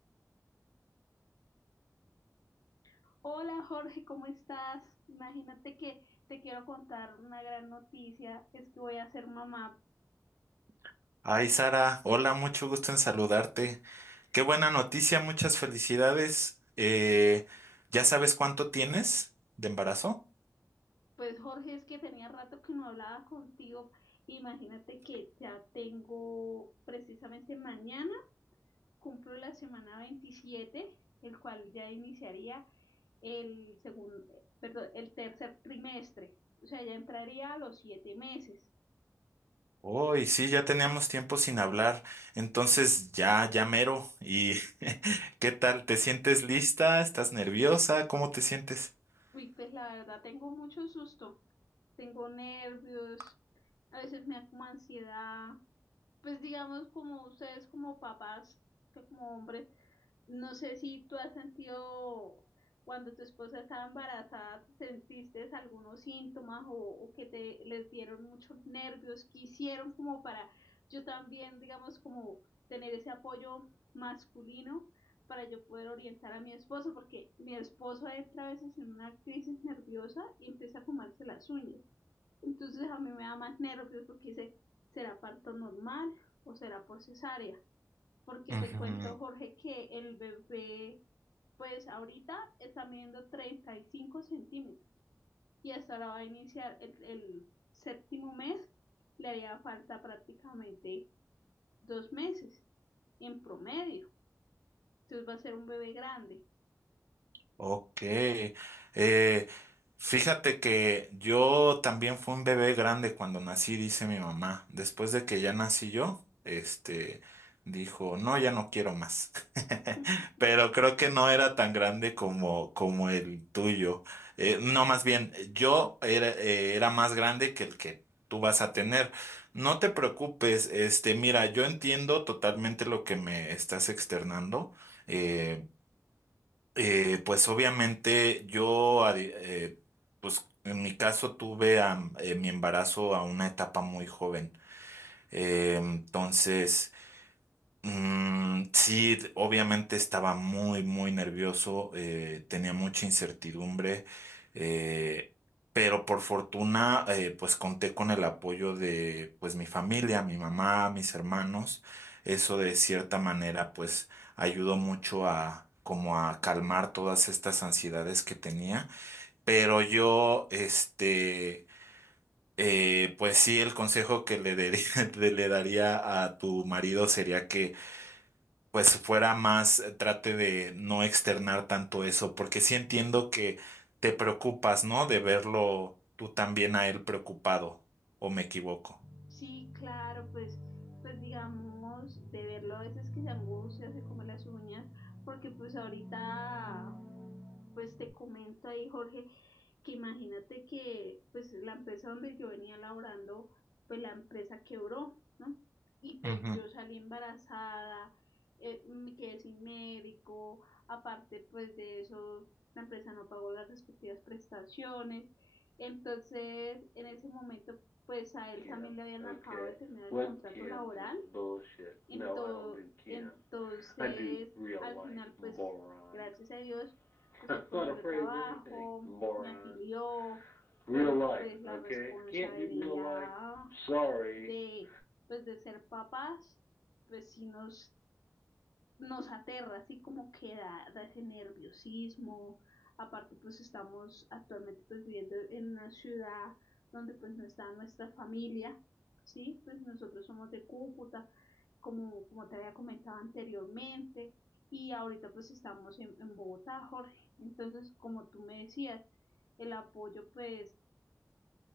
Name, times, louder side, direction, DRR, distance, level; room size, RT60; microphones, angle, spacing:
voice 1, 3.2-9.7 21.2-28.2 29.0-30.9 31.2-33.0 33.2-36.3 36.6-38.6 49.3-51.3 52.0-53.3 53.9-55.6 56.2-58.5 58.9-60.0 60.3-62.4 62.9-72.4 72.7-73.7 73.9-81.8 82.4-84.5 84.9-87.6 88.3-91.0 91.6-94.8 95.6-97.4 97.7-98.7 99.2-101.0 101.8-102.6 103.2-104.1 105.1-106.4 120.0-120.1 189.3-190.6 191.0-196.9 197.8-203.4 203.9-205.5 206.0-208.1 208.6-212.4 212.8-217.8 218.1-221.3 222.1-222.8 223.1-225.7 226.1-226.9 227.4-229.1 229.4-230.6 230.9-233.7 234.4-234.9 235.3-236.5 237.1-237.9 239.0-246.5 246.9-248.8 249.3-254.3 254.7-259.0 259.6-260.7, left 2 dB, 85° left, 6 dB, 0.5 m, -45 dB
voice 2, 11.2-16.5 16.8-19.3 19.6-20.2 39.8-48.9 88.5-89.1 107.6-109.7 110.0-116.1 116.5-127.9 128.3-135.6 136.8-139.7 140.2-140.4 140.6-147.3 147.8-155.2 155.7-172.1 172.6-178.2 178.7-185.9 186.2-187.7 188.2-189.0 206.2-206.6, right 2 dB, 45° right, 8 dB, 0.5 m, -30 dB
sound 1, 189.0-198.1, equal, 15° left, 0.9 m, -47 dB
Male speech man speaking, 218.6-218.9 219.2-219.7 220.1-223.3 223.8-225.1 225.4-226.2 227.4-229.8 230.2-230.4 230.9-233.3 233.7-234.5 235.0-235.1, left 1 dB, 40° left, 0.7 m, -38 dB
2.9 x 2.5 x 3.1 m, 0.28 s
wide cardioid pair, 45°, 6 cm